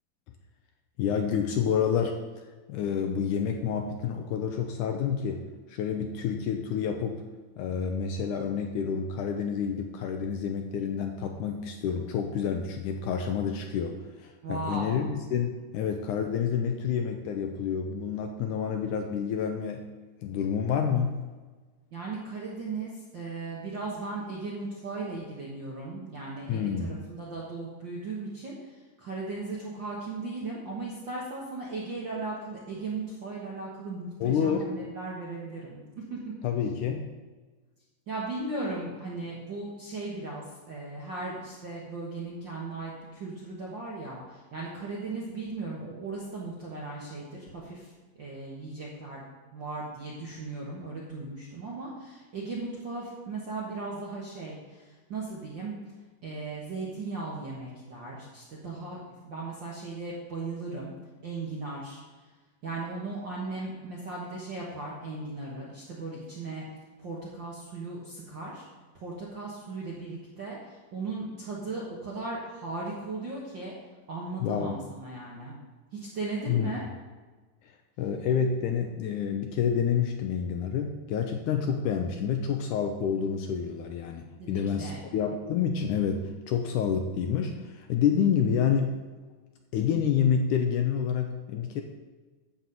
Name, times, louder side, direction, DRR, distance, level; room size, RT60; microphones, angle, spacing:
voice 1, 1.0-2.2 2.7-5.4 5.7-7.2 7.6-19.9 20.2-21.2 26.5-27.0 34.2-34.7 36.4-37.1 74.4-74.8 76.5-76.7 78.0-88.9 89.7-91.8, left 7 dB, 75° left, 4 dB, 2.0 m, -28 dB
voice 2, 14.4-15.0 21.9-28.6 29.0-36.2 38.1-47.9 48.2-49.2 49.5-55.8 56.2-59.0 59.2-60.9 61.2-62.0 62.6-66.6 67.0-68.6 68.9-73.8 74.1-75.5 75.9-76.8 84.4-85.0, right 3 dB, 55° right, -5 dB, 1.3 m, -37 dB
11.5 x 4.1 x 7.7 m, 1.3 s
omnidirectional pair, 4.1 m